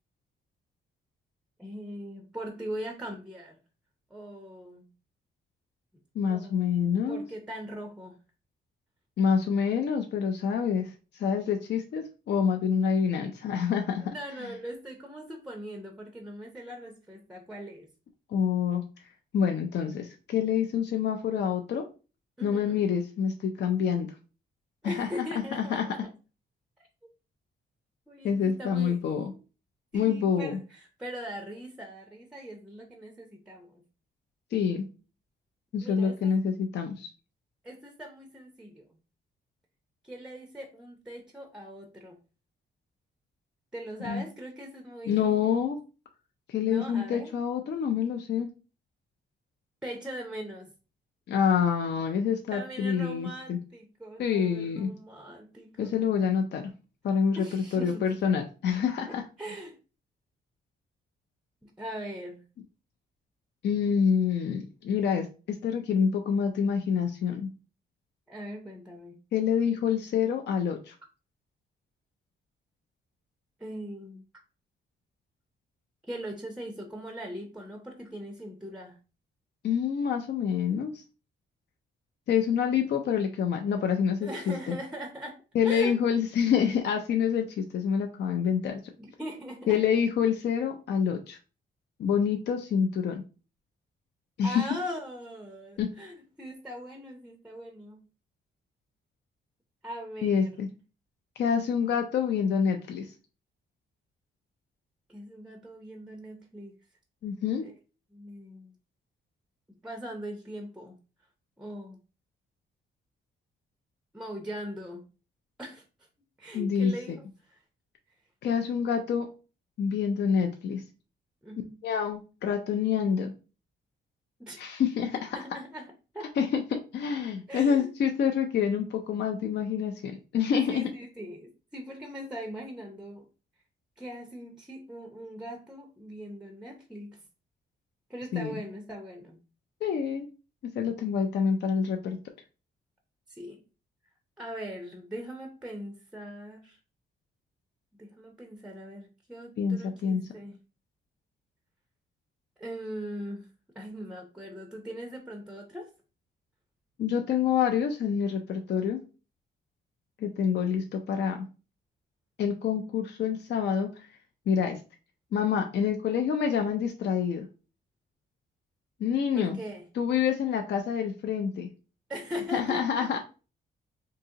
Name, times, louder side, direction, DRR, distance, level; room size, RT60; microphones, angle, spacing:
voice 1, 1.6-3.6 4.1-4.9 6.3-6.6 7.1-8.2 14.0-17.9 22.4-22.8 24.8-26.0 28.1-29.4 29.9-33.8 35.8-36.3 37.6-39.0 40.0-42.2 43.7-45.3 46.6-47.3 49.8-50.7 52.5-55.9 57.4-58.2 59.1-59.8 61.6-62.5 68.3-69.2 73.6-74.2 76.1-79.0 84.2-86.0 89.0-89.8 94.4-98.1 99.8-100.7 105.1-106.8 107.6-107.7 108.1-108.7 109.8-111.0 111.6-112.0 114.1-115.0 115.6-115.8 116.4-117.6 121.4-121.8 124.4-124.6 125.3-126.3 127.5-127.9 130.7-133.3 134.0-137.2 138.1-139.4 143.3-143.6 144.4-146.8 147.9-150.6 152.6-153.5 153.8-155.9 169.4-169.9 172.1-173.2, equal, 5° right, 3 dB, 0.5 m, -40 dB
voice 2, 6.2-7.2 9.2-14.1 18.3-18.8 19.3-21.8 22.4-24.1 24.8-25.1 25.4-25.9 28.2-29.3 29.9-30.6 34.5-34.8 35.7-37.1 44.1-44.2 45.1-45.8 46.5-48.5 51.3-53.6 54.2-54.9 55.8-56.7 57.0-59.2 63.6-67.5 69.3-71.0 79.6-81.0 82.3-84.7 85.5-88.8 89.7-91.4 92.0-93.2 94.4-94.6 95.8-95.9 100.2-100.7 101.4-103.1 107.2-107.6 116.5-117.2 118.4-119.3 119.8-120.8 121.8-123.3 124.6-125.4 126.4-130.8 138.3-138.5 139.8-140.3 140.6-142.2 149.6-150.2 157.0-159.0 160.2-161.4 162.4-164.1 164.5-164.8 165.3-167.5 169.0-169.6 169.9-171.7 172.5-173.2, left 7 dB, 60° left, 4 dB, 0.4 m, -27 dB
3.7 x 2.8 x 2.7 m, 0.33 s
cardioid pair, 130°, 20 cm